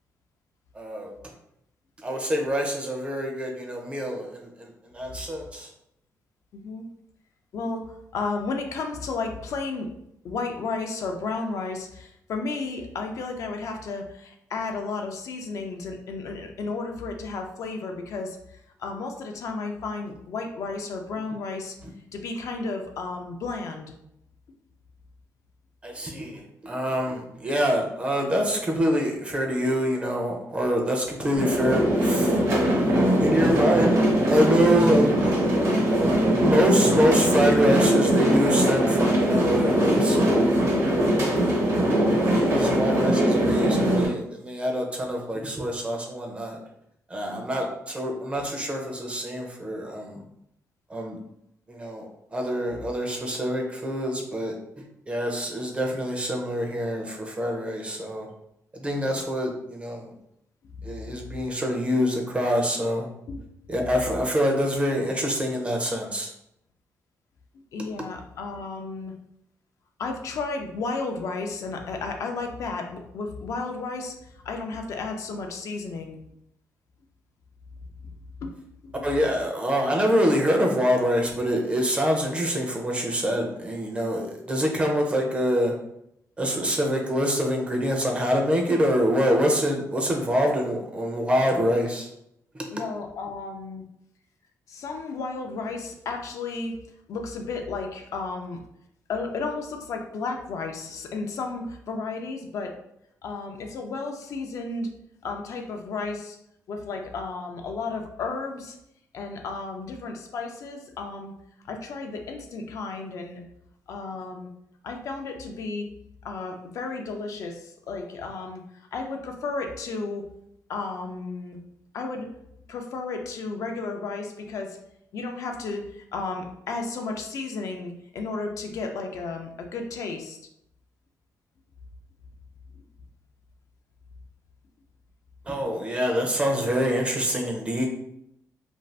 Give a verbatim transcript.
Uh, I would say rice is a very good, you know, meal in, in, in that sense. Hmm. Well, uh, when it comes to like plain white rice or brown rice, for me, I feel like I would have to add a lot of seasonings in, in, in order for it to have flavor because uh, most of the time I find white rice or brown rice to be kind of um, bland. I see. Um, yeah, uh, that's completely fair to you, you know, or that's completely fair in your mind. I know uh, most most fried rices they do stem from you know small rices are used and they, and they add a ton of like soy sauce and whatnot. Uh, I'm not so I'm not too sure if it's the same for um um you know other other specific foods, but yeah, it's, it's definitely similar here for fried rice. So I think that's what you know i- is being sort of used across. So yeah, I, f- I feel like that's very interesting in that sense. Yeah, um, I've tried wild rice and I, I, I like that. With wild rice, I don't have to add so much seasoning. Oh yeah, uh, I never really heard of wild rice, but it, it sounds interesting from what you said. And you know, does it come with like a a specific list of ingredients on how to make it, or what? What's it? What's involved in, in wild rice? Well, um, some wild rice actually looks a bit like um, uh, it almost looks like black rice in some varieties, but um, it's a well seasoned um, type of rice with like um, a lot of herbs and um, different spices. Um, I've tried the instant kind, and um, I found it to be uh, very delicious. Like um, I would prefer it to um, I would prefer it to regular rice because you don't have to um, add so much seasoning in order to get like a, a good taste. Oh yeah, that sounds very interesting indeed.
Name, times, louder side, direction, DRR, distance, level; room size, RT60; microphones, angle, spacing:
voice 1, 0.7-1.1 2.0-5.7 25.8-32.9 33.2-34.0 34.3-35.5 36.1-40.5 41.0-41.6 42.0-46.6 47.1-50.2 50.9-51.2 51.7-52.1 52.3-54.6 55.1-58.3 58.7-60.1 60.8-63.1 63.7-66.3 79.0-85.7 86.4-92.1 92.5-92.7 135.5-137.9, equal, 20° right, 1 dB, 0.5 m, -25 dB
voice 2, 6.5-6.9 7.5-9.9 10.2-21.8 22.1-23.9 47.2-47.5 58.8-59.2 61.1-61.2 63.3-63.4 67.5-69.1 70.0-76.2 78.4-78.5 78.8-78.9 92.7-93.8 94.7-96.8 97.1-98.6 99.1-102.7 103.2-104.9 105.2-106.4 106.7-108.8 109.1-111.3 111.6-113.4 113.9-114.5 114.8-115.9 116.2-120.2 120.7-121.6 121.9-122.3 122.7-124.8 125.1-130.4, left 3 dB, 65° left, 3 dB, 0.4 m, -33 dB
sound 1, 31.4-44.1, right 1 dB, 55° right, 1.1 m, -21 dB
2.5 x 2.4 x 3.2 m, 0.77 s
cardioid pair, 140°, 6 cm